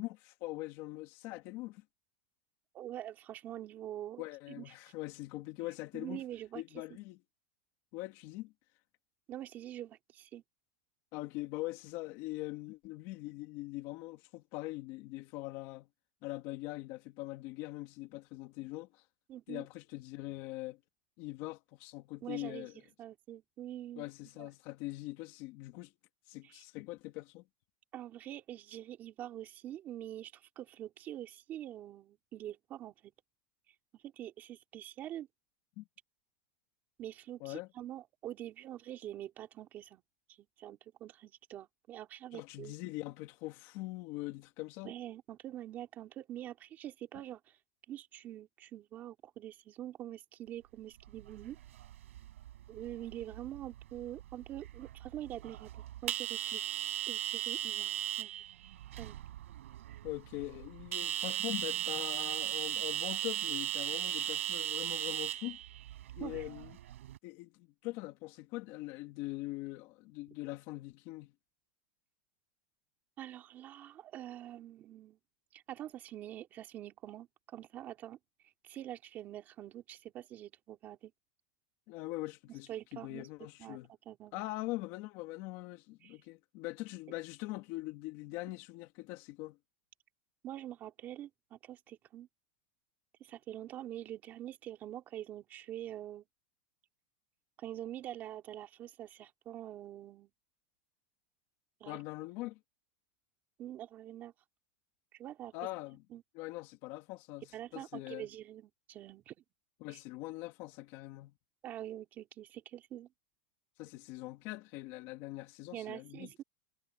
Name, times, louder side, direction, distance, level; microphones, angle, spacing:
voice 1, 0.0-1.8 4.2-6.2 6.5-7.2 7.9-8.5 11.1-15.9 16.2-19.0 19.5-20.8 21.2-22.7 24.0-25.9 26.3-27.4 35.8-35.9 37.4-37.7 42.3-44.9 60.0-65.6 66.2-66.8 67.2-71.3 81.9-83.9 84.3-89.6 101.8-102.6 105.5-106.0 106.3-108.3 109.8-111.3 113.8-116.3, left 19 dB, 40° left, 2.2 m, -42 dB
voice 2, 2.7-4.6 5.9-6.6 9.3-10.4 19.3-19.6 22.2-22.7 23.0-24.1 24.4-24.5 26.4-26.6 27.9-33.1 33.7-35.3 37.0-40.0 40.4-42.7 44.8-47.6 47.9-51.6 52.7-55.7 56.0-56.6 57.1-57.9 58.2-58.3 59.0-59.1 66.2-66.4 73.2-75.2 75.5-78.2 78.4-81.1 82.5-83.8 84.0-84.4 86.0-86.2 90.4-92.3 93.2-96.2 97.6-100.3 101.8-102.0 103.6-104.3 105.1-105.5 106.1-106.2 107.5-109.4 109.9-110.0 111.6-113.1 115.7-116.4, right 12 dB, 25° right, 3.2 m, -45 dB
sound 1, 51.1-67.2, right 13 dB, 90° right, 7.1 m, -38 dB
supercardioid pair, 170°, 7 cm